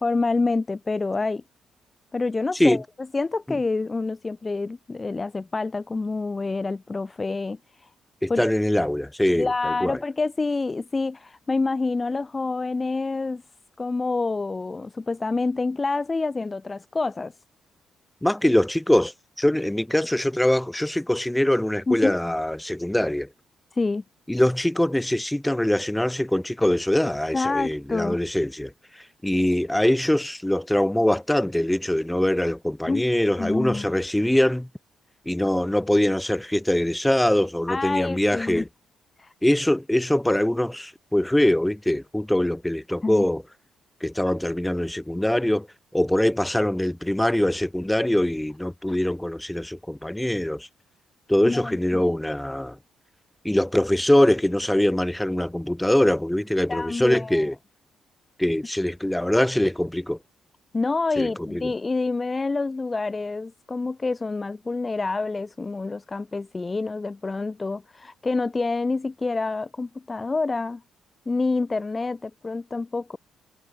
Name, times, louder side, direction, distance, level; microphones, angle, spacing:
voice 1, 0.0-1.4 2.1-2.8 3.1-7.9 8.3-8.4 9.4-13.4 13.8-17.3 21.9-22.2 23.7-24.0 27.3-28.2 32.9-33.1 33.4-33.9 37.7-38.6 39.2-39.3 43.0-43.3 51.4-52.1 56.7-57.4 60.7-70.8 71.3-73.2, left 3 dB, 25° left, 0.4 m, -27 dB
voice 2, 8.2-10.0 18.2-23.3 24.3-34.7 35.3-38.7 39.4-43.4 44.0-45.7 45.9-50.7 51.3-52.8 53.4-57.5 58.4-60.2 61.2-61.7, left 1 dB, 5° left, 0.8 m, -23 dB
cardioid pair, 90°, 0 cm